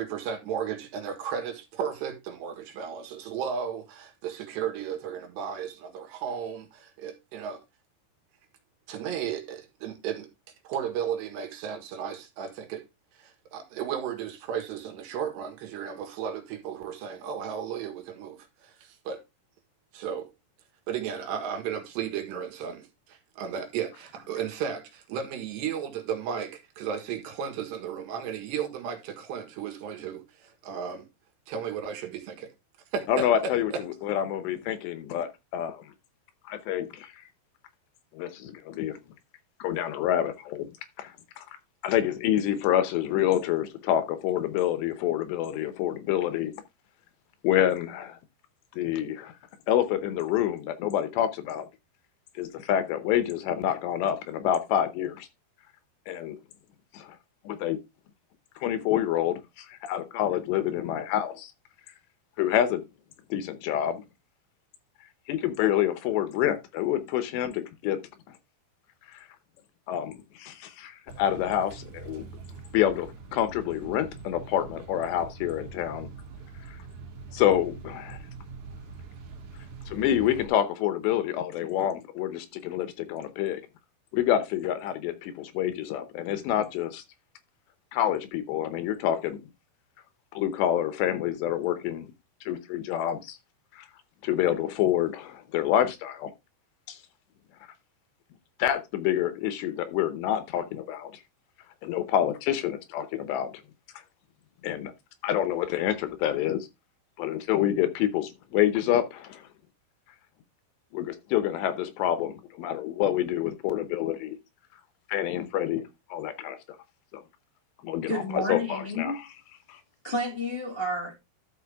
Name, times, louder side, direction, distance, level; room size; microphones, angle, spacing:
voice 1, 0.0-7.6 8.9-10.3 10.7-12.8 13.1-19.2 19.9-20.3 20.9-31.1 31.5-32.5 32.9-33.8, right 7 dB, 75° right, 3.8 m, -34 dB
voice 2, 33.1-35.8 36.5-37.2 38.1-39.0 39.6-40.7 41.0-41.5 41.8-46.5 47.4-48.2 48.8-49.3 49.7-51.7 52.4-55.3 56.1-56.4 56.9-57.2 57.5-57.8 58.6-61.5 62.4-62.8 63.3-64.0 65.3-68.0 69.1-69.3 69.9-72.3 72.7-76.1 76.7-76.8 77.3-78.2 79.9-83.6 84.1-87.0 87.9-89.4 90.3-92.1 92.5-93.4 93.7-93.9 94.2-96.3 96.9-97.0 98.6-101.1 101.8-103.6 104.6-104.9 105.2-106.7 107.2-109.5 110.9-114.4 115.1-116.6 117.1-117.2 117.8-119.1 119.7-119.8, left 11 dB, 80° left, 3.0 m, -27 dB
sound 1, 71.1-80.5, right 4 dB, 50° right, 2.8 m, -44 dB
voice 3, 118.1-119.2 120.0-121.2, left 1 dB, 40° left, 0.8 m, -30 dB
12.5 x 5.4 x 3.5 m
omnidirectional pair, 5.1 m